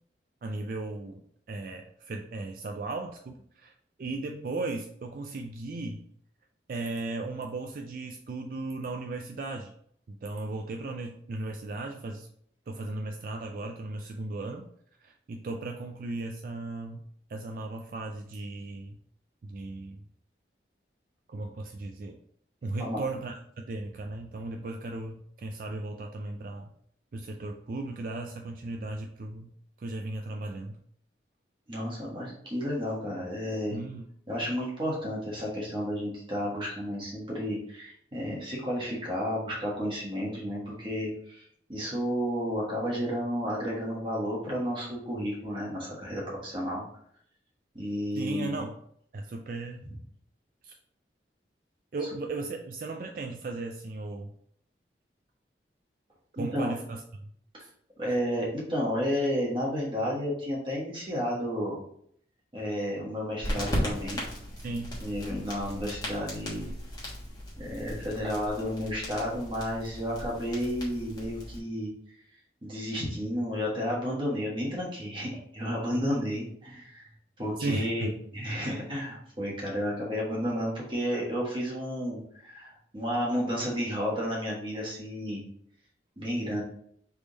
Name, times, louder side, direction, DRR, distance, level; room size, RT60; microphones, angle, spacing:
voice 1, 0.4-1.2 1.5-6.1 6.7-9.7 10.1-12.3 12.7-14.7 15.0-17.0 17.3-19.0 19.4-20.0 21.3-22.2 22.6-23.3 23.7-26.7 27.1-29.5 29.8-30.8 33.7-34.1 48.1-48.7 49.1-49.9 50.6-50.7 51.9-54.3 56.4-57.3 57.6-57.7 64.6-65.1 77.6-78.1, right 2 dB, 50° right, 3 dB, 0.3 m, -36 dB
voice 2, 31.7-33.8 34.3-46.8 47.7-48.6 56.4-56.7 58.0-61.8 62.5-64.2 65.0-66.7 67.6-71.9 72.6-77.0 77.4-85.4 86.2-86.6, equal, 30° right, -5 dB, 1.4 m, -32 dB
sound 1, 63.4-71.6, equal, 20° left, 1.1 m, -37 dB
3.5 x 3.4 x 4.0 m, 0.67 s
head